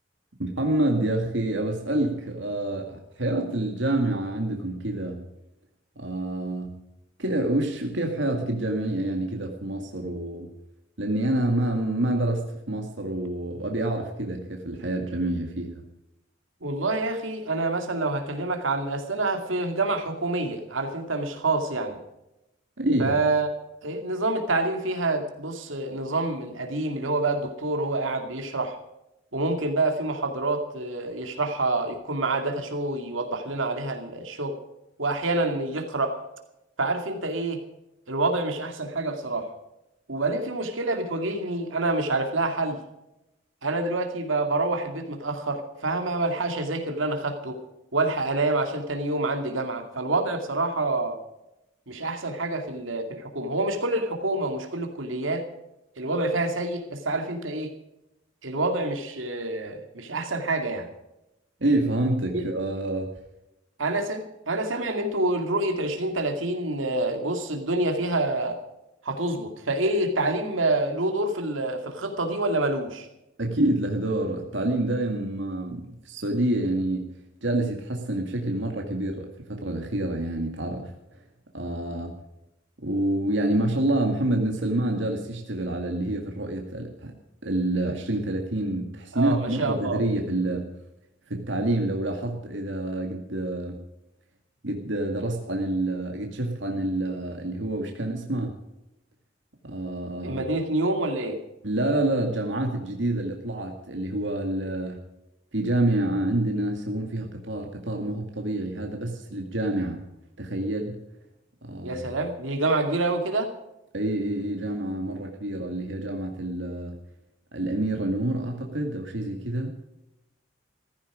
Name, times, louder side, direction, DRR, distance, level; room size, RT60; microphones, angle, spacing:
voice 1, 0.4-5.2 6.0-6.8 7.2-10.5 11.0-15.8 22.8-23.2 61.6-63.1 73.4-77.1 77.4-80.9 81.5-82.1 82.8-87.1 87.4-90.7 91.3-93.8 94.6-98.5 99.6-100.4 101.6-105.0 105.5-110.0 110.4-111.0 111.6-112.0 113.9-116.9 117.5-119.8, right 1 dB, 65° right, 2 dB, 2.1 m, -27 dB
voice 2, 16.6-22.0 23.0-23.5 23.8-28.8 29.3-34.6 35.0-36.3 36.8-37.6 38.1-39.5 40.1-42.8 43.6-47.6 47.9-51.2 51.9-55.5 56.0-57.7 58.4-60.9 62.3-62.5 63.8-68.6 69.0-73.1 89.1-90.0 100.2-101.4 111.8-113.5, right 2 dB, 85° right, 5 dB, 2.4 m, -27 dB
15.5 x 15.0 x 5.0 m, 0.90 s
head